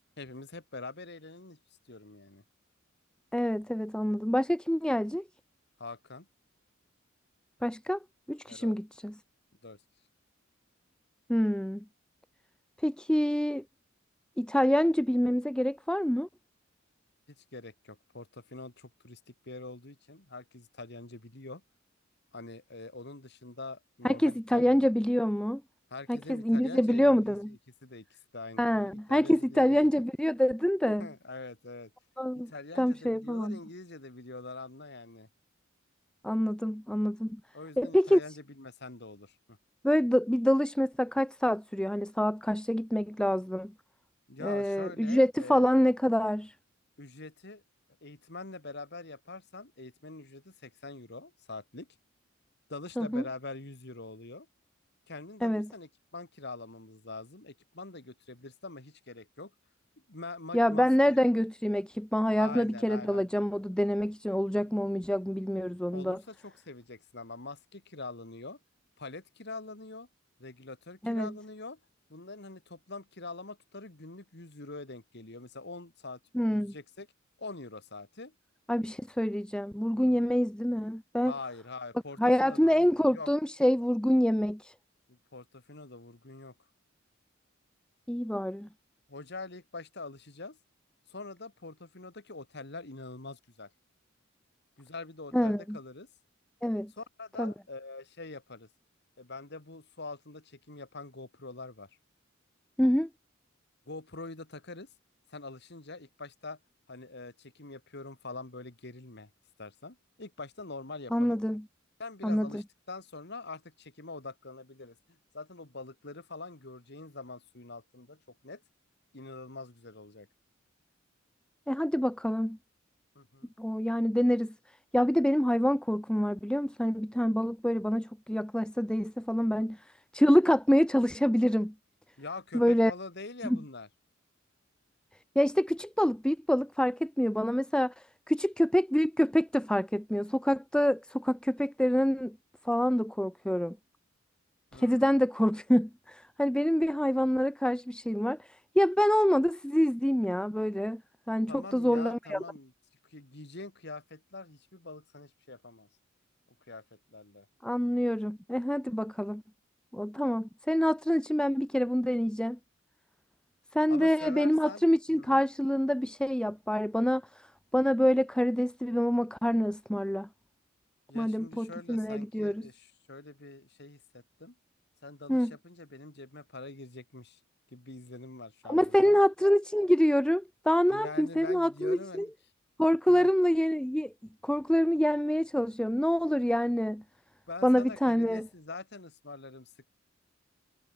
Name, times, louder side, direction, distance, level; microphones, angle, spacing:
voice 1, 0.2-1.6 1.9-2.4 5.8-6.3 8.5-8.8 9.6-9.8 17.4-21.6 22.3-24.9 25.9-27.5 27.8-29.9 30.9-31.9 32.3-35.3 37.5-39.6 44.3-45.7 47.0-47.6 48.0-51.9 52.7-54.5 55.1-59.5 60.1-61.2 62.4-63.3 64.5-64.8 65.9-68.6 69.0-70.1 70.4-71.8 72.1-77.1 77.4-78.3 80.0-80.3 81.3-83.3 85.1-86.5 89.1-90.6 91.1-93.7 94.8-96.1 97.0-98.7 99.2-101.9 103.9-104.9 105.3-106.6 106.9-109.3 109.6-111.4 112.0-118.6 119.1-120.3 123.1-123.5 129.5-129.7 132.2-133.9 144.7-145.2 151.5-152.7 153.0-155.9 156.7-157.5 163.9-164.8 165.1-165.4 171.1-174.6 175.0-177.4 177.7-179.2 180.9-182.3 183.1-183.3 187.5-189.9, left 3 dB, 60° left, 2.6 m, -44 dB
voice 2, 3.3-5.2 7.6-8.0 8.3-9.1 11.3-11.8 12.8-13.6 14.4-16.3 24.0-25.6 26.1-27.5 28.6-31.1 32.2-32.5 32.8-33.6 36.2-37.4 37.8-38.2 39.8-43.7 44.4-46.5 53.0-53.2 55.4-55.7 60.5-66.2 71.0-71.3 76.3-76.7 78.7-81.3 82.2-84.7 88.1-88.7 95.3-95.8 96.6-96.9 97.4-97.5 102.8-103.1 111.1-111.6 112.2-112.6 121.7-122.6 123.6-124.5 124.9-129.8 130.1-131.7 132.5-132.9 133.4-133.6 135.3-137.9 138.3-142.4 142.6-143.8 144.7-148.5 148.7-151.0 151.3-152.4 157.6-159.4 159.9-162.6 163.7-167.5 167.7-170.3 171.1-172.6 175.3-175.5 178.7-182.3 182.8-184.1 184.4-187.0 187.6-188.5, equal, 5° left, 0.9 m, -26 dB
head